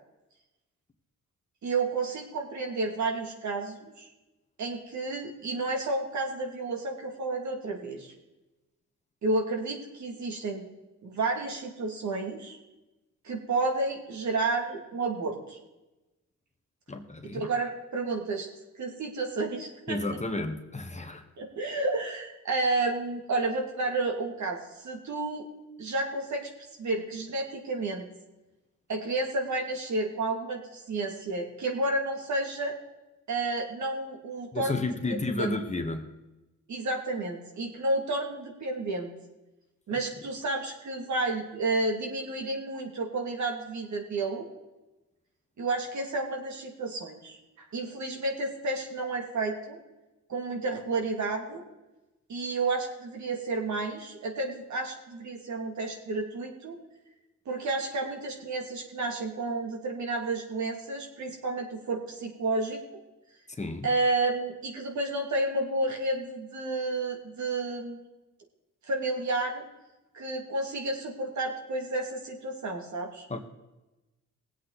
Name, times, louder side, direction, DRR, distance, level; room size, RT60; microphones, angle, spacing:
voice 1, 1.6-4.1 4.6-8.1 9.2-10.6 11.0-12.6 13.2-15.6 17.2-18.5 18.8-20.0 21.4-25.5 25.8-26.5 26.8-28.1 28.9-32.8 33.3-34.8 35.4-35.5 36.7-39.1 39.9-44.5 45.6-49.8 50.3-51.6 52.3-56.8 57.5-62.8 63.8-68.0 68.8-69.6 70.1-73.3, right 2 dB, 65° right, 1 dB, 2.8 m, -31 dB
voice 2, 16.9-17.5 19.9-21.3 34.5-36.1 63.6-63.9 73.3-73.4, left 2 dB, 20° left, 4 dB, 1.5 m, -32 dB
18.5 x 8.2 x 4.1 m, 1.0 s
cardioid pair, 85°, 31 cm